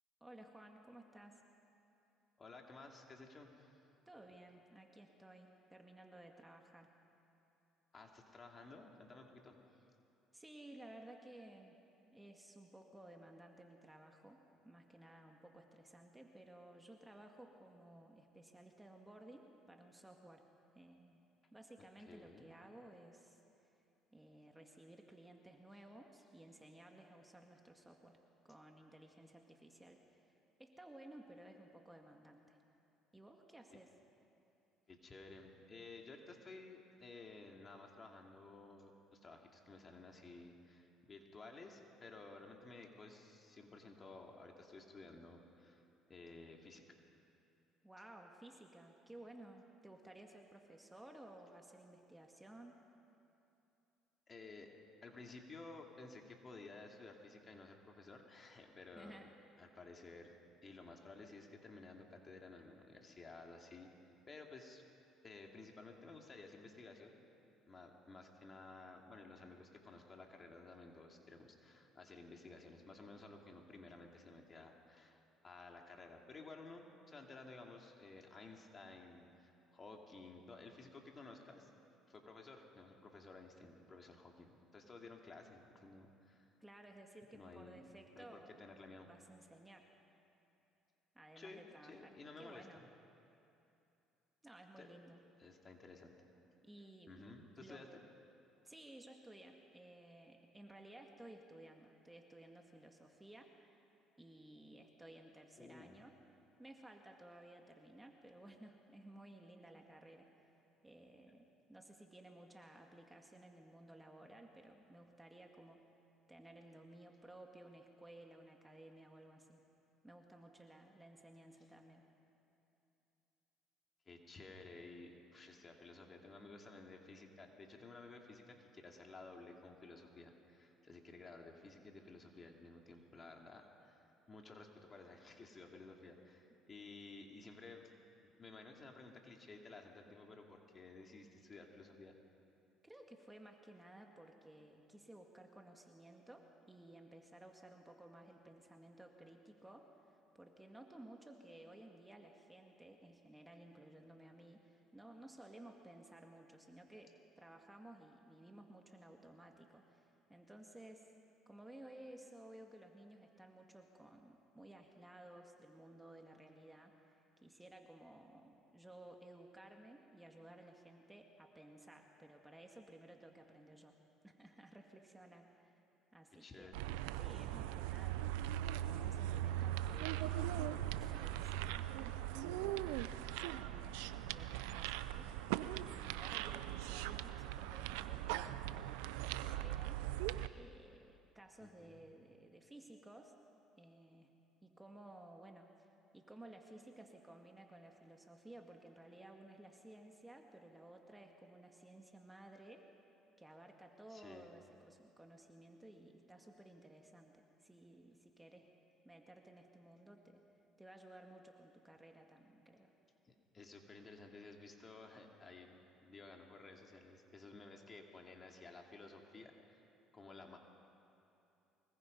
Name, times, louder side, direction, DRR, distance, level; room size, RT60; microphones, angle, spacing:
voice 1, 0.2-1.4 4.1-7.0 10.3-11.8 12.1-20.5 20.7-23.4 24.1-32.6 33.1-33.9 47.8-52.8 59.0-59.3 86.6-88.6 89.0-89.9 91.2-92.9 94.4-95.3 96.6-97.9 98.6-103.5 104.2-106.2 106.6-110.6 110.8-115.9 116.3-119.6 120.0-122.1 142.8-161.1 161.5-174.0 174.2-175.8 176.1-176.8 177.2-178.4 178.9-183.0 183.7-190.0 190.5-193.4 193.8-194.3 194.6-195.9 196.1-202.9 203.4-208.7 209.0-210.5 210.8-212.9, right 1 dB, 10° right, 2 dB, 2.0 m, -57 dB
voice 2, 2.4-3.7 7.9-9.6 22.1-22.5 34.9-45.8 46.1-46.8 54.3-54.7 55.0-59.2 59.6-60.3 60.6-63.9 64.3-64.8 65.2-67.2 67.7-81.7 82.1-86.5 87.3-87.8 88.2-88.3 88.6-89.1 91.4-92.9 94.8-94.9 95.4-96.2 97.1-98.0 105.6-106.0 124.1-137.9 138.2-142.1 176.4-176.8 191.6-192.0 204.1-204.5 213.3-219.9 220.1-220.6, left 3 dB, 35° left, 2 dB, 2.7 m, -55 dB
sound 1, 176.7-190.5, right 13 dB, 90° right, 0.5 m, -40 dB
24.5 x 21.0 x 5.4 m, 2.7 s
supercardioid pair, 85°, 0 cm